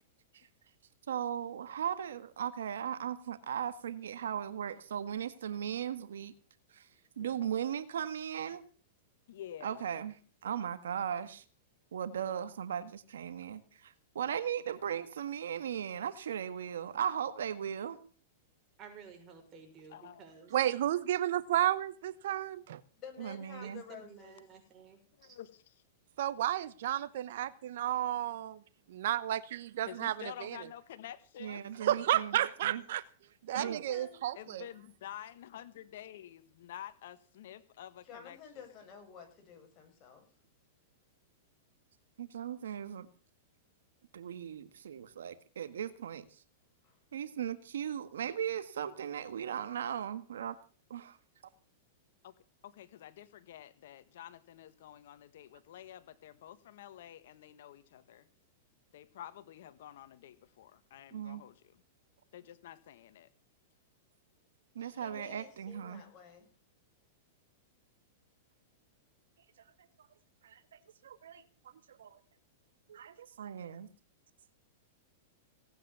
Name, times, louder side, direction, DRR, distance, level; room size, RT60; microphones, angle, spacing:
voice 1, 1.1-6.3 6.7-6.9 7.2-8.6 9.6-10.2 10.4-11.4 11.9-18.0 23.2-23.8 31.4-32.4 32.6-32.8 33.6-33.8 42.2-43.1 44.1-46.2 47.1-50.6 50.9-51.2 61.1-61.4 64.7-66.0 70.4-70.6 71.0-72.2 72.9-73.9, right 9 dB, 85° right, 12 dB, 1.7 m, -37 dB
voice 2, 9.3-9.8 19.9-20.2 25.2-25.7 29.8-31.8 34.3-38.6 52.2-52.3 52.6-58.3 58.9-61.7 62.3-63.3, left 11 dB, 70° left, 13 dB, 1.4 m, -49 dB
voice 3, 18.8-20.6 23.6-25.4, right 6 dB, 30° right, 3 dB, 6.2 m, -53 dB
voice 4, 20.5-22.8 26.2-28.6 28.9-30.6 31.8-33.0 33.5-34.6, right 12 dB, 70° right, 16 dB, 0.9 m, -32 dB
voice 5, 23.0-24.4 33.5-34.2 38.0-40.3 46.8-47.0 64.8-66.5, left 7 dB, 30° left, 1 dB, 7.9 m, -51 dB
18.5 x 9.3 x 7.0 m, 0.38 s
hypercardioid pair, 130°, 0 cm